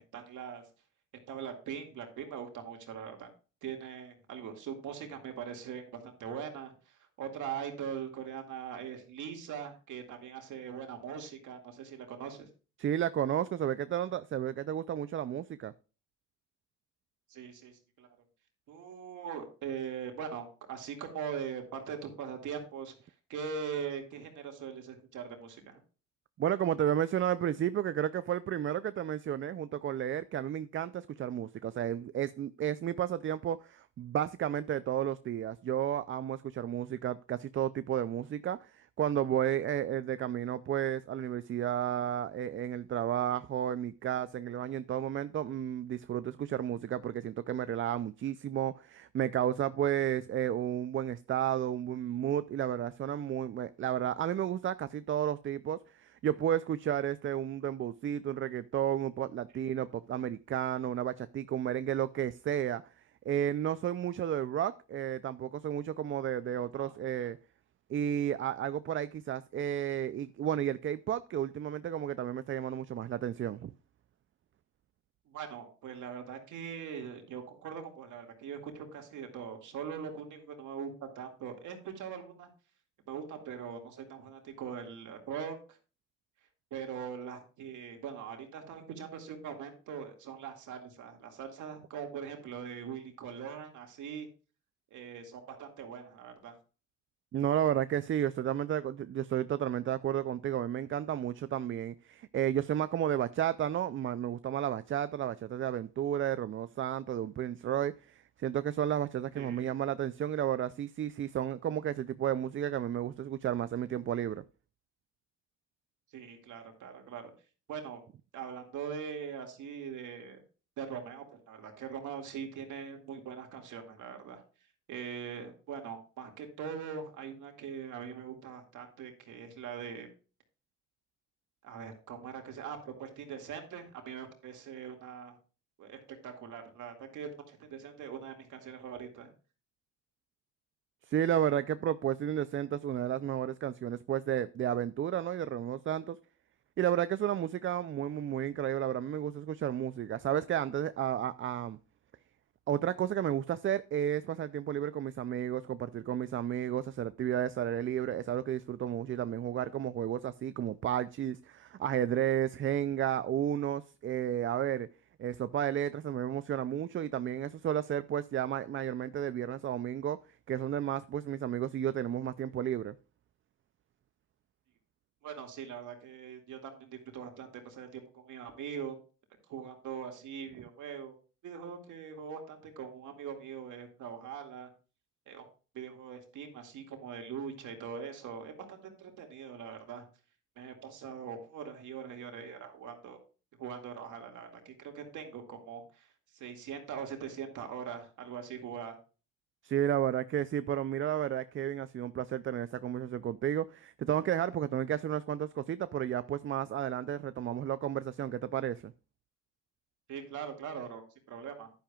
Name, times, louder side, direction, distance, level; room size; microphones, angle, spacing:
voice 1, 0.1-0.6 1.3-3.3 3.6-12.5 17.3-18.1 18.7-22.9 23.3-25.8 66.5-66.9 67.2-67.3 75.3-82.5 83.1-85.6 86.7-94.3 94.9-96.5 109.3-109.7 116.1-117.3 117.7-118.0 118.3-120.4 120.8-124.4 124.9-130.1 131.6-135.3 135.8-139.3 175.2-178.9 179.5-181.1 181.4-184.7 185.3-185.4 185.7-190.0 190.6-193.2 193.6-196.1 196.3-198.9 210.1-211.7, right 7 dB, 80° right, 2.2 m, -41 dB
voice 2, 12.8-15.7 26.4-62.8 63.3-67.4 67.9-73.7 97.3-114.4 141.1-146.2 146.8-151.8 152.7-164.9 165.2-170.2 170.5-172.9 199.6-208.9, right 10 dB, 45° right, 0.4 m, -32 dB
10.5 x 10.0 x 2.4 m
cardioid pair, 90°, 30 cm